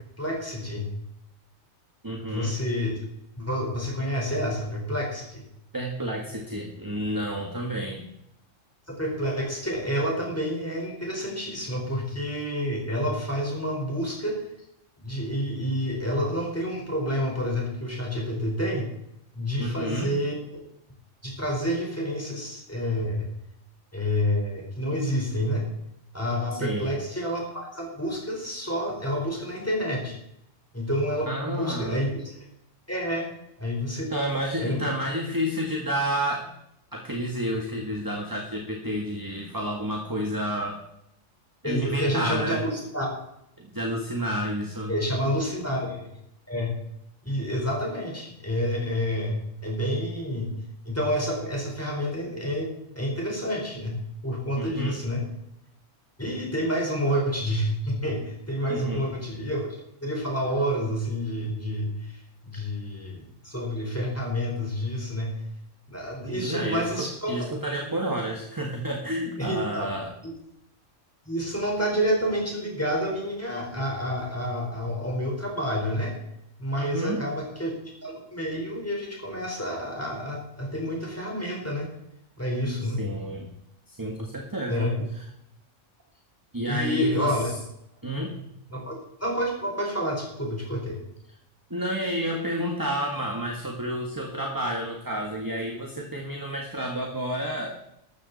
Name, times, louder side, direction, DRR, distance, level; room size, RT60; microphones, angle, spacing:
voice 1, 0.2-0.9 2.2-2.9 3.4-5.5 8.9-14.4 15.0-18.9 19.3-20.4 21.2-23.3 23.9-25.7 26.1-30.2 30.7-32.4 32.9-33.3 33.6-34.1 34.6-34.8 41.6-43.1 44.9-46.1 46.5-46.7 47.2-50.5 50.8-52.7 52.9-54.0 54.2-55.2 56.2-59.7 60.0-65.3 65.9-67.4 69.4-69.9 71.3-76.2 76.6-77.7 78.0-81.9 82.4-83.0 84.7-85.0 86.7-87.5 88.7-88.9 89.2-91.0, equal, 10° left, -1 dB, 4.4 m, -29 dB
voice 2, 2.0-2.5 5.7-8.0 19.6-20.1 26.6-26.9 31.3-32.0 34.1-36.5 36.9-40.8 41.6-42.6 43.6-44.9 54.6-55.0 58.7-59.0 66.2-70.1 76.8-77.2 82.8-83.5 83.9-85.1 86.5-87.3 88.0-88.3 91.7-97.7, equal, 15° right, 0 dB, 1.7 m, -30 dB
13.5 x 13.5 x 4.2 m, 0.79 s
omnidirectional pair, 1.3 m